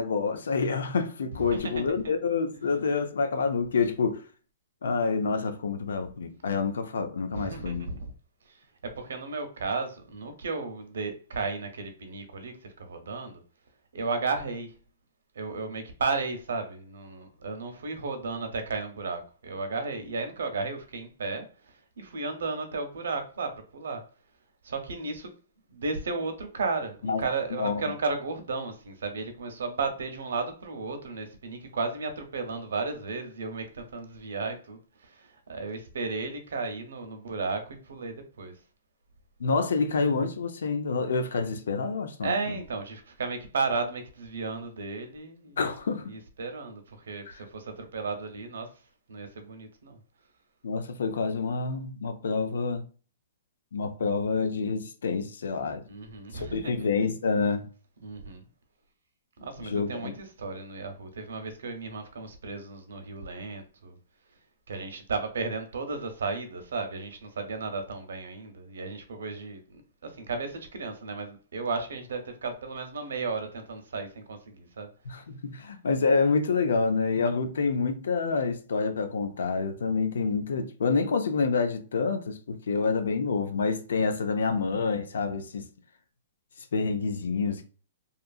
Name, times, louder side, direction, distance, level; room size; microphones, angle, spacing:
voice 1, 0.0-4.2 4.8-7.9 27.0-27.2 27.6-27.8 39.4-42.6 45.6-46.1 47.3-47.4 50.6-52.9 53.7-55.8 56.3-57.7 59.6-60.1 75.1-85.6 86.7-87.6, left 4 dB, 90° left, 0.5 m, -27 dB
voice 2, 1.3-1.8 7.3-8.1 8.5-13.4 13.9-14.7 15.3-24.0 24.6-25.3 25.7-38.6 42.2-45.7 46.0-48.7 49.1-50.0 55.9-56.9 58.0-58.4 59.4-64.0 64.7-74.9, right 4 dB, 80° right, 0.6 m, -34 dB
2.8 x 2.4 x 2.3 m
hypercardioid pair, 175°, 0 cm